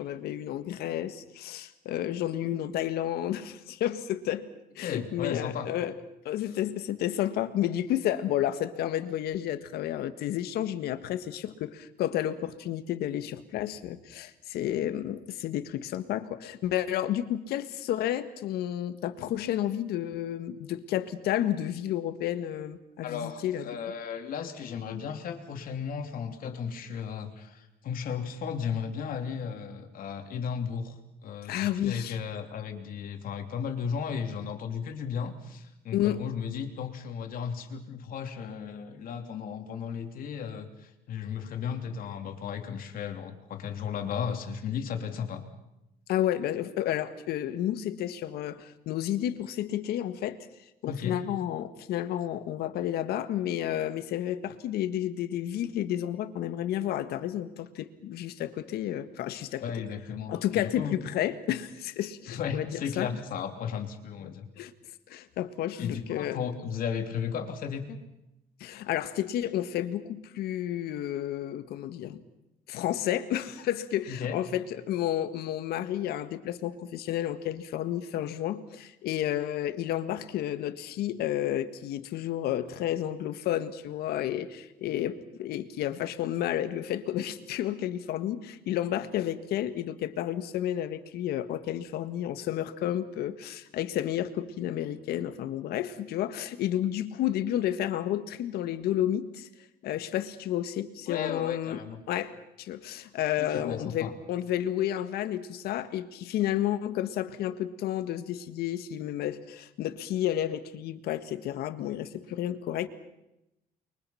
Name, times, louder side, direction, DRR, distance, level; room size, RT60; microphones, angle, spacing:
voice 1, 0.0-4.5 4.7-5.9 6.2-23.8 31.5-32.2 35.9-36.2 46.1-50.5 50.8-59.6 60.3-63.1 64.2-64.7 65.1-66.4 68.6-72.2 72.7-99.5 99.8-101.8 102.1-112.9, left 12 dB, 85° left, 11 dB, 1.7 m, -31 dB
voice 2, 4.8-5.7 23.0-30.9 31.2-45.4 50.9-51.2 59.6-61.0 62.3-64.5 65.8-68.0 74.1-74.4 101.1-102.0 103.4-104.1, left 7 dB, 60° left, 5 dB, 3.2 m, -35 dB
29.5 x 23.5 x 5.9 m, 0.88 s
cardioid pair, 125°, 16 cm